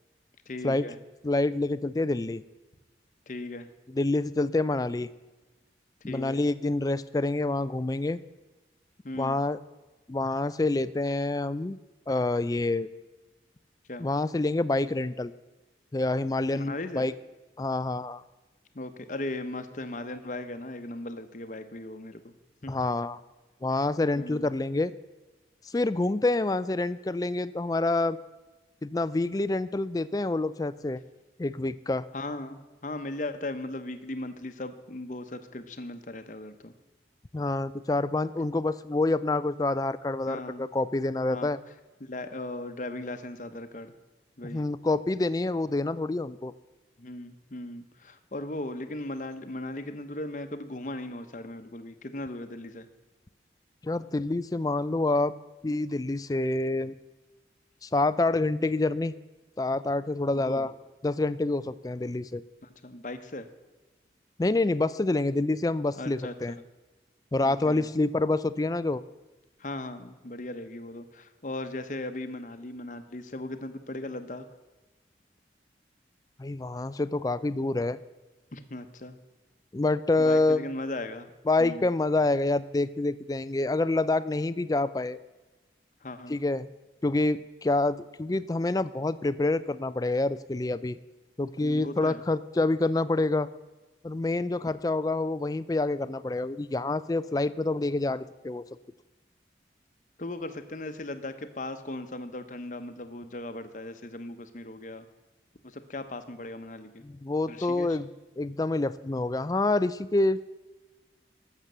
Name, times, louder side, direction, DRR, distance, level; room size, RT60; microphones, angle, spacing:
voice 1, 0.5-1.0 3.3-3.7 6.1-6.4 9.0-9.4 13.9-14.1 16.5-17.1 18.7-22.3 22.6-22.7 24.1-24.5 32.1-36.7 40.3-40.7 41.3-41.5 42.0-43.9 44.4-44.7 47.0-52.9 60.3-60.7 62.6-63.5 66.0-66.6 67.4-67.9 69.6-74.5 78.5-79.2 80.2-81.3 81.6-81.9 86.0-86.4 91.6-92.2 100.2-105.1 105.6-107.0 107.5-108.0, left 2 dB, 45° left, 9 dB, 0.9 m, -38 dB
voice 2, 1.2-2.4 3.9-5.1 6.0-8.2 9.1-9.6 10.1-11.8 12.1-12.9 14.0-15.3 15.9-17.1 17.6-18.2 22.7-23.2 23.6-24.9 25.6-28.2 28.8-31.0 31.4-32.1 37.3-41.6 44.4-46.5 53.8-55.3 55.6-57.0 57.8-59.1 59.6-60.7 61.0-62.4 64.4-66.5 67.3-69.0 76.4-78.0 79.7-80.6 81.5-85.2 86.3-86.7 87.0-91.0 91.4-93.5 94.0-98.6 107.0-108.1 108.4-110.4, left 2 dB, 20° left, 15 dB, 0.3 m, -27 dB
12.5 x 7.4 x 6.8 m, 1.2 s
head